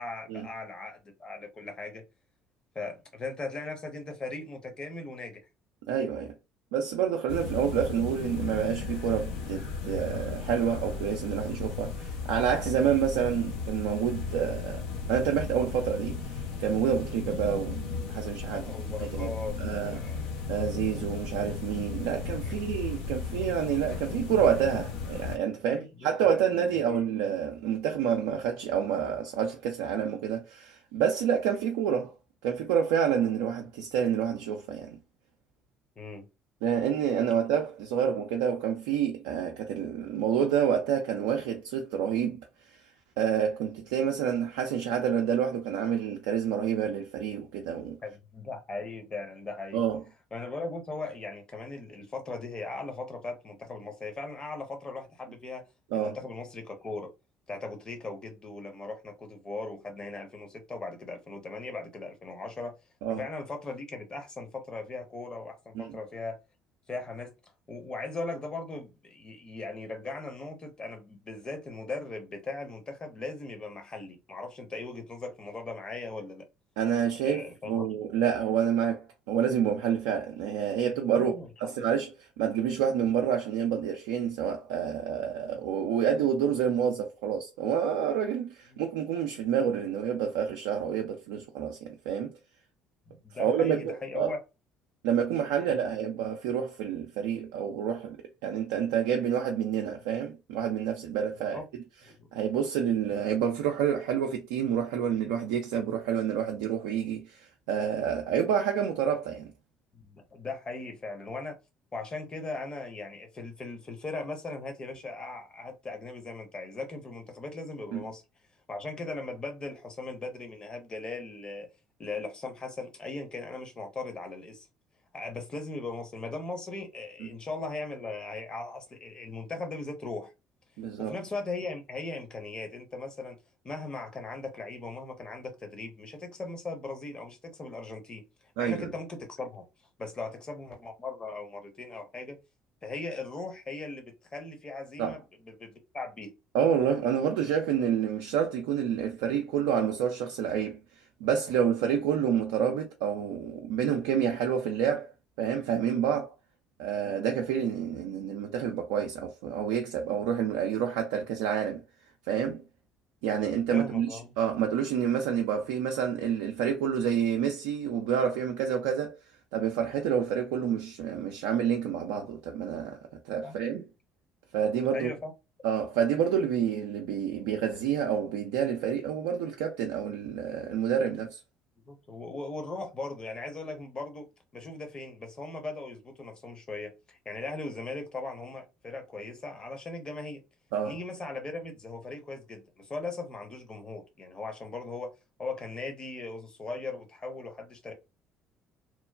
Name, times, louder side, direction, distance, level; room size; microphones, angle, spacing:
voice 1, 0.0-2.0 2.7-5.4 18.5-20.2 22.4-22.8 25.6-27.1 36.0-36.3 48.0-49.8 50.3-55.6 55.9-57.1 57.5-62.7 63.1-66.4 66.9-67.3 67.7-76.5 77.2-77.9 81.1-81.9 88.7-88.8 93.1-94.4 95.6-96.0 101.5-101.6 102.0-102.3 109.9-111.6 111.9-118.2 118.7-121.7 122.0-124.7 125.1-130.3 131.0-133.4 133.6-138.2 138.6-139.7 140.0-142.4 142.8-146.3 163.7-164.3 173.4-173.6 174.9-175.3 181.9-184.2 184.5-190.4 190.8-195.1 195.4-197.9, left 3 dB, 30° left, 0.9 m, -39 dB
voice 2, 5.9-6.3 6.7-18.7 19.0-19.3 19.6-20.0 20.5-32.1 32.4-35.0 36.6-42.8 43.2-48.0 49.7-50.0 55.9-56.2 63.0-63.2 65.7-66.0 76.8-81.3 81.7-92.3 93.4-94.3 95.0-98.2 98.4-101.6 102.3-109.5 117.9-118.0 130.8-131.1 138.6-138.9 145.0-145.1 146.5-150.8 151.2-155.1 155.4-156.3 156.8-161.8 162.3-162.6 163.2-169.2 169.5-173.0 173.2-173.8 174.5-175.1 175.6-181.4 190.7-191.0, right 8 dB, 75° right, 0.4 m, -28 dB
sound 1, 7.3-25.4, left 5 dB, 70° left, 0.6 m, -35 dB
2.9 x 2.1 x 2.3 m
hypercardioid pair, 55°, 3 cm